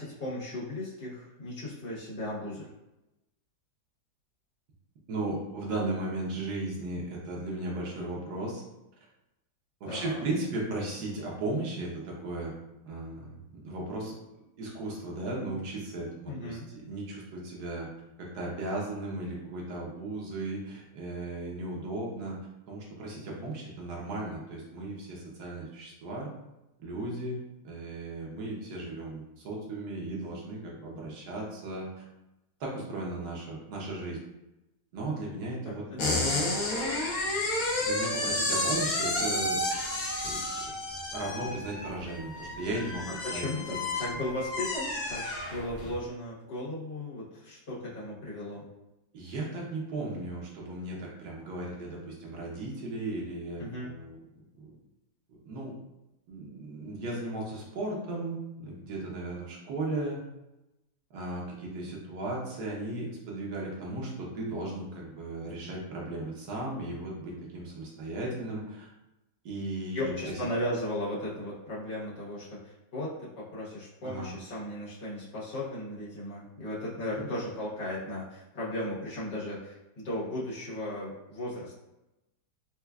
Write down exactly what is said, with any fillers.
с помощью близких, не чувствуя себя обузой? Ну, в данный момент жизни это для меня большой вопрос. Вообще, в Так. принципе, просить о помощи- это такое, а, вопрос искусства, да, научиться этому. То Мгм. есть не чувствовать себя как-то обязанным или какой-то обузой, э, неудобно. Потому что просить о помощи- это нормально. То есть мы все социальные существа, люди, э, мы все живем в социуме и должны как бы обращаться. Так устроена наша наша жизнь. Но для меня это вот Конечно. для меня попросить о помощи- это, э, равно признать поражение, то, что я не мог А почему справиться так? Так был самостоятельно. воспитан? Так было вложено в голову? Вот что к этому привело? Я так не помню, чтобы мне так прям говорили, допустим, родители или, Мгм. э, ну, м, я занимался спортом, где-то, наверно, в школе. А, какие-то ситуации, они сподвигали к тому, что ты должен как бы решать проблемы сам и вот быть таким самостоятельным. И И общество просить навязывало вот эту вот проблему того, что вот ты попросишь Ага. помощи, сам ни на что не способен, видимо. И вот это, наверно, тоже толкает на проблему, причем даже до будущего возраста.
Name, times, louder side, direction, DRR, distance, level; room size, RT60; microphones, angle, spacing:
voice 1, 0.0-2.7 9.9-10.3 16.3-16.7 35.6-36.4 43.1-45.2 45.5-48.7 53.6-53.9 69.9-81.7, left 1 dB, 85° left, -9 dB, 1.9 m, -36 dB
voice 2, 5.1-8.6 9.8-12.6 12.8-14.1 14.6-17.9 18.2-22.4 22.7-26.3 26.8-27.4 27.6-31.9 32.6-34.2 34.9-36.4 37.8-39.6 40.2-40.4 41.1-43.5 49.1-54.2 54.5-54.7 55.3-55.7 56.3-60.2 61.1-68.9 69.4-70.3 74.0-74.3 77.2-77.3, right 2 dB, 70° right, -3 dB, 1.3 m, -36 dB
sound 1, 36.0-46.0, left 2 dB, 65° left, 1.1 m, -31 dB
4.4 x 2.4 x 2.3 m, 0.95 s
omnidirectional pair, 1.8 m